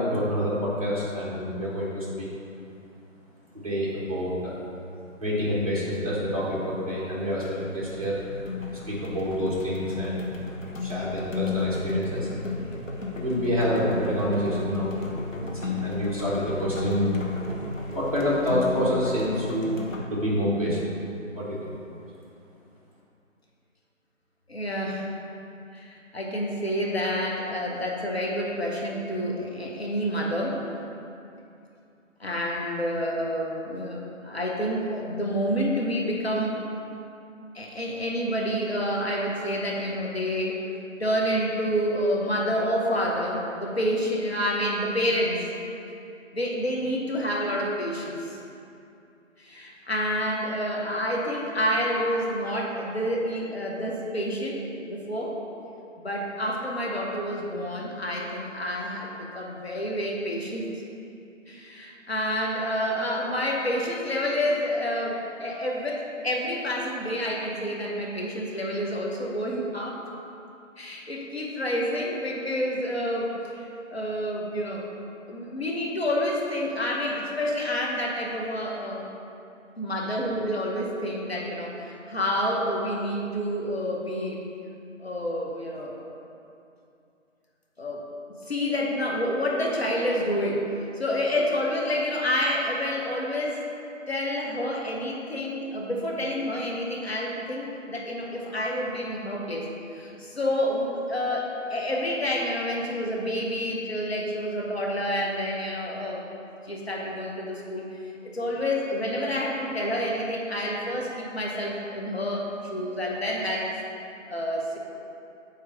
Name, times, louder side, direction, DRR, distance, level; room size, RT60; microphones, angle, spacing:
voice 1, 0.0-2.3 3.5-4.6 5.2-8.2 8.7-10.4 10.8-12.3 13.1-14.9 15.4-17.2 17.9-19.8 20.1-20.8 21.3-21.8, equal, 25° right, -8 dB, 1.4 m, -27 dB
sound 1, 6.7-7.0 7.3-20.0, left 4 dB, 80° left, 1.2 m, -33 dB
voice 2, 24.5-25.1 25.7-30.6 32.2-36.6 37.5-40.6 41.0-45.5 46.3-48.4 49.4-55.4 56.0-60.7 61.5-70.0 70.8-73.6 73.9-74.8 75.3-79.1 79.8-84.4 85.0-86.0 87.8-88.1 88.5-93.6 94.1-106.2 106.6-113.7 114.3-114.8, equal, 50° left, -2 dB, 1.1 m, -28 dB
8.4 x 3.1 x 6.1 m, 2.6 s
figure-of-eight pair, 165°, 39 cm